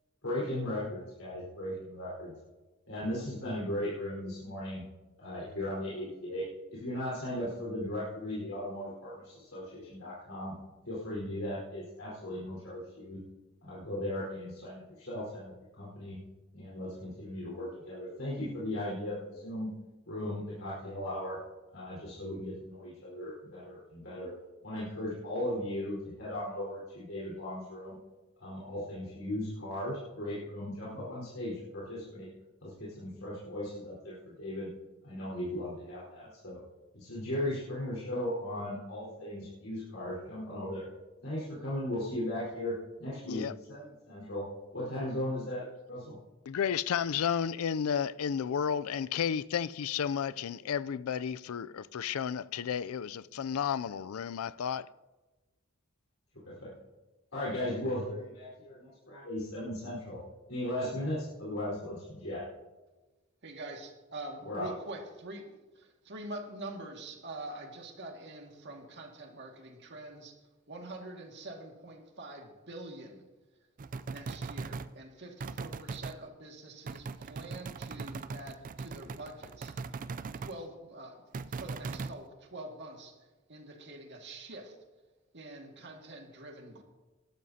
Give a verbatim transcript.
Breaking records, guys, breaking records. And this has been a great room this morning uh, here on the A P A. If you're not signed up for the directory, the automotive partners association dot com, feel free to do that. It's absolutely no charge to you. Uh, go there and sign up yourself, sign up your company, and let's continue to work together. Thank you for the idea of the Zoom room, the cocktail hour, uh, just so we get to know each other better and better. I want to encourage all of you to head on over to David Blong's room. Um, all things used cars, great room. Jump up on stage and participate. Let's get some fresh voices up there for David. I know he'd love to have that. So it's the Jerry Springer Show on all things used cars. Jump on over there. Thanks for coming. We'll see you back here next week yep. at seven Central. What time zone is that, Russell? The greatest time zone in the in the world. And Katie, thank you so much, and everybody for for showing up today. It was a phenomenal room, I thought. Terrific. All right, guys, we'll be back here next Friday, seven Central. Any last minutes? Otherwise, let's jet. Hey guys, um, real out. quick, three three numbers uh, I just got in from Content Marketing Trends. one hundred seven point five billion next year, and fifty-four percent of businesses plan to add to their budgets twelve uh, for the next twelve months, indicating a shift in content-driven growth.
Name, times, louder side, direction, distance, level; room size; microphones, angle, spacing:
voice 1, 0.2-2.3 2.9-4.8 5.2-10.5 10.9-13.2 13.6-16.2 16.5-19.7 20.1-21.4 21.7-24.3 24.6-28.0 28.4-32.3 32.6-34.7 35.0-36.6 36.9-40.9 41.2-44.5 44.7-46.2 56.3-56.7 57.3-60.2 60.5-62.4 64.5-64.7, left 1 dB, 70° left, 4.4 m, -37 dB
voice 2, 46.5-54.9, left 8 dB, 85° left, 0.4 m, -32 dB
voice 3, 63.4-70.4 70.7-73.2 74.0-79.7 80.4-84.8 85.3-86.8, right 2 dB, 55° right, 2.0 m, -45 dB
sound 1, 73.8-74.9 75.4-76.2 76.9-80.6 81.3-82.2, right 4 dB, 40° right, 0.4 m, -40 dB
20.0 x 12.5 x 2.8 m
head